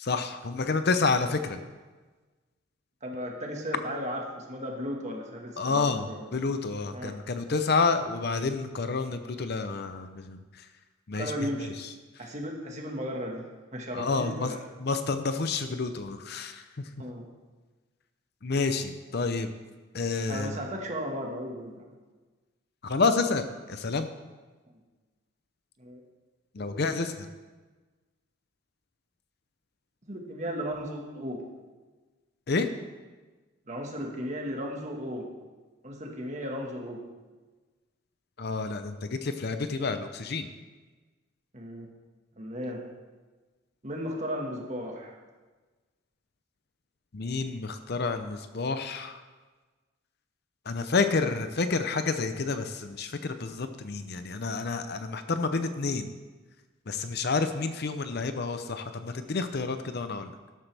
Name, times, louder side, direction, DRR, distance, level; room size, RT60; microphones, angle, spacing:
voice 1, 0.0-1.6 5.6-10.7 11.1-11.3 11.6-11.9 13.9-14.5 14.8-16.9 18.4-19.5 19.9-20.6 22.8-24.1 26.5-27.3 32.5-32.7 38.4-40.5 47.1-49.2 50.7-56.2 56.9-60.3, left 4 dB, 50° left, 9 dB, 0.6 m, -29 dB
voice 2, 3.0-6.3 6.9-7.2 11.1-11.8 12.2-13.4 13.7-14.6 17.0-17.3 20.3-22.0 24.7-24.8 25.8-26.0 26.6-27.1 30.1-31.4 33.7-35.3 35.8-37.0 41.5-41.9 42.3-42.8 43.8-45.2, equal, 35° right, 1 dB, 1.6 m, -35 dB
12.0 x 12.0 x 3.4 m, 1.3 s
head